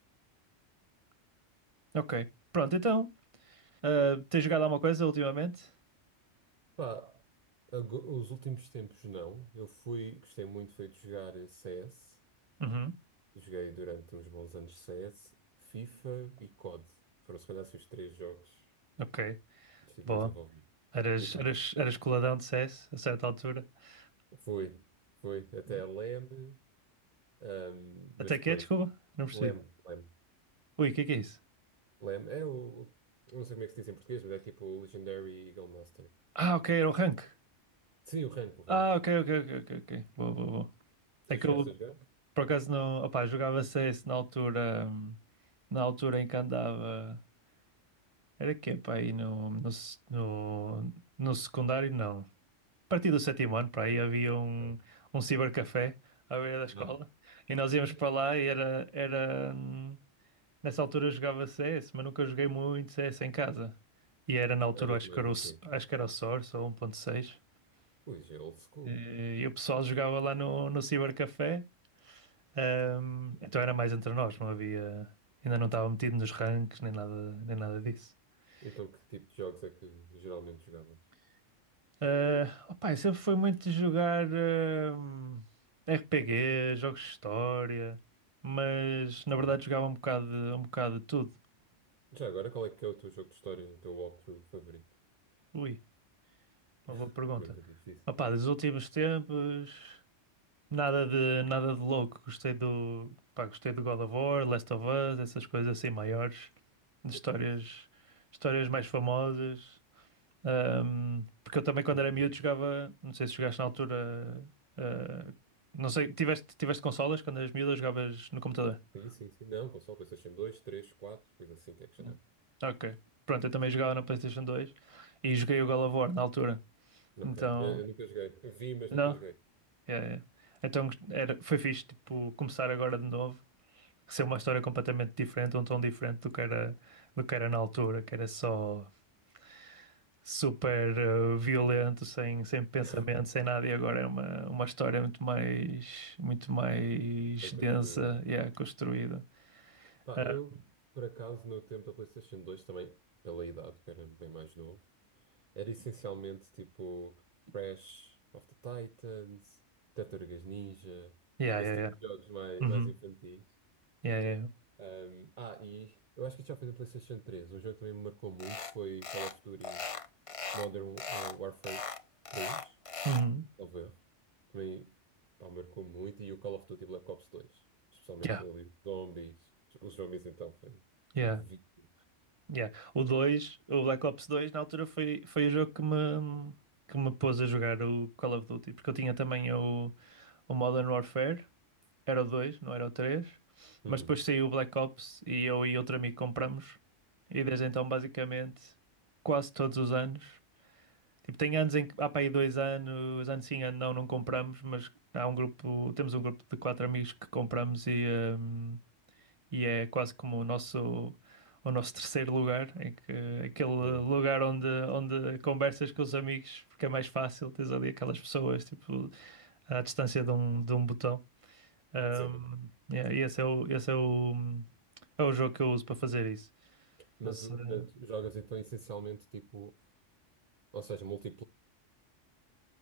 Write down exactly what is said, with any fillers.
Ok. Pronto, então. ah, tens jogado alguma coisa ultimamente? Pá, ago- os últimos tempos não. Eu fui, gostei muito foi de jogar C S. Uhum. Joguei durante uns bons anos C S, FIFA e C O D. Foram se calhar assim, os três jogos Ok. que estive mais Boa. envolvido. E Eras, tu? eras, eras coladão de C S a certa altura. Fui, fui até a LEM, ahm, mas Até que é, depois desculpa? Não percebi. LEM, LEM. Ui, o que é que é isso? LEM é o. Eu não sei como é que se diz em português, mas é tipo o Legendary Eagle Master. Ah, ok, era o rank. Sim, o rank, o rank. Ah, ok, ok, ok, ok, ok. Boa, boa, boa. É Já que chegaste a eu, jogar? por acaso, não. Opá, jogava C S na altura. hum, Na altura em que andava. Era que, pá, aí no, no, s- no, no secundário, não. A partir do sétimo ano, para aí havia um, Ah, um cibercafé à beira da ah, escola e nós íamos para lá e era, era hum, nessa altura eu jogava C S, mas nunca joguei muito C S em casa. E era na altura, era, acho que era o, era o quê? acho que era o Source ou um ponto seis. Ui, já é old school. E, e o pessoal jogava lá no, no cibercafé. Hum, então era mais entre nós, não havia, ainda não estava metido nos ranks nem nada, nem nada disso. Então, que tipo de jogos é que geralmente jogavas? Uh, opa, sempre foi muito de jogar hum, R P G, jogos de história, mas na verdade jogava um bocado de, um bocado de tudo. Já agora, qual é que é o teu jogo de história, o teu walkthrough favorito? Ui, uma boa pergunta. Pergunta difícil. Opa, dos últimos tempos, nada de, nada de louco. Gostei do, pá, gostei do God of War, Last of Us, essas coisas assim maiores, de histórias, histórias mais famosas. Um, porque eu também, quando era miúdo, jogava. Não sei se jogaste na altura. uh, não sei, tiveste, tiveste consolas quando eras miúdo ou jogavas no computador? Sim, sim, sim. Não, console PlayStation dois, três, quatro, coisa assim, que é que já Não. tive. Ok. Pronto, eu também jogava na PlayStation dois e joguei o God of War na altura. Ok. Eu, eu Então. nunca joguei. Vi, mas nunca Não? joguei. É, é. Então era, foi fixe, tipo, começar agora de novo. Ser uma história completamente diferente, um tom diferente do que era, do que era na altura, que era só super uh, violento, sem, sem pensamento, sem nada, e agora é uma, uma história muito mais, muito mais Bem construído. densa e é construída. Pá, Ah, eu, por acaso, no tempo da PlayStation dois também, pela idade, que era bem mais novo, era essencialmente tipo Crash of the Titans, Tartarugas Ninja, yeah, esse yeah, tipo yeah. de jogos mais, mais Uhum. infantis. Yeah, yeah. Um, ah, e eu acho que já foi no PlayStation três. Um jogo que também me marcou muito foi Call of Duty Modern uh, Warfare três, Uhum. salvo erro. Também pá, marcou muito. E o Call of Duty Black Ops dois, especialmente Yeah, ali os zombies. Os zombies então foi um yeah, vício. yeah. O dois o Black Ops dois na altura foi, foi o jogo que me, que me pôs a jogar o Call of Duty, porque eu tinha também o, o Modern Warfare, era o dois não era o três, mas Uhum. depois saiu o Black Ops e eu e outro amigo compramos, e desde então, basicamente, quase todos os anos, tipo, tem anos em que há para aí dois anos, anos sim, ano não, não compramos, mas há um grupo, temos um grupo de quatro amigos que compramos e, hum, e é quase como o nosso, o nosso terceiro lugar, é que, aquele Uhum. lugar onde, onde conversas com os amigos, porque é mais fácil, tens ali aquelas pessoas, tipo, à distância de um, de um botão. Sim. Um, yeah, e esse é o, esse é o, é o jogo que eu uso para fazer isso. Não Mas, sei. portanto, jogas então essencialmente tipo, ou seja, multiplayer.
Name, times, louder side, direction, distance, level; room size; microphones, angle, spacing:
voice 1, 1.9-2.3 2.5-3.1 3.8-5.7 12.6-12.9 19.0-19.4 20.0-20.3 20.9-24.1 28.3-28.9 29.2-29.5 30.8-31.4 36.3-37.3 38.7-40.7 41.3-41.7 42.4-45.2 45.7-47.2 48.4-50.9 51.2-52.2 52.9-55.9 56.3-57.0 57.3-60.0 60.6-63.7 64.3-67.4 68.8-71.6 72.1-72.2 72.5-75.1 75.4-78.1 82.0-85.4 85.9-88.0 88.4-91.3 95.5-95.8 96.9-97.4 98.2-100.0 100.7-106.5 107.0-107.9 108.4-109.8 110.4-111.2 111.5-114.5 114.8-115.3 115.7-118.8 122.0-122.1 122.6-123.0 123.3-126.6 127.2-127.8 128.9-129.2 129.9-130.2 130.6-133.4 134.1-138.9 139.4-139.9 140.3-149.2 149.7-149.9 150.2-150.4 161.4-161.9 162.6-162.9 164.0-164.5 173.0-173.4 178.2-178.4 181.1-181.4 182.5-186.5 186.9-191.4 192.1-196.8 197.3-198.7 199.2-200.4 201.4-204.9 205.1-206.3 206.6-208.8 209.5-221.2 221.9-222.6 222.9-224.6 225.2-226.5 227.2-227.3 227.6-227.8, right 4 dB, 30° right, 0.8 m, -32 dB
voice 2, 6.8-7.2 7.7-12.2 13.3-15.3 15.6-17.0 17.2-18.7 19.9-20.6 21.2-21.4 24.4-24.8 25.2-26.6 27.4-28.7 29.3-30.1 32.0-32.9 33.3-36.1 38.1-38.8 41.3-41.9 54.6-54.7 56.7-57.0 57.8-58.0 64.7-65.6 68.1-69.0 73.4-73.5 78.6-81.0 89.4-89.6 92.1-94.8 96.9-98.0 107.1-107.5 111.9-112.3 118.9-122.2 127.2-129.3 142.8-143.1 147.4-148.2 149.8-150.6 150.9-153.0 153.2-154.8 155.6-157.1 157.5-159.6 160.0-161.1 161.6-163.4 164.8-169.8 170.5-171.8 172.3-172.8 173.6-174.0 174.5-174.9 175.4-177.6 177.9-180.8 181.2-181.6 193.8-194.1 213.8-214.0 222.1-222.4 227.2-229.7 230.7-231.4, right 7 dB, 50° right, 0.5 m, -42 dB
sound 1, 168.4-168.7 169.0-169.4 169.6-170.7 171.0-171.3 171.6-173.3, left 4 dB, 30° left, 0.7 m, -39 dB
10.0 x 6.1 x 3.3 m
omnidirectional pair, 1.3 m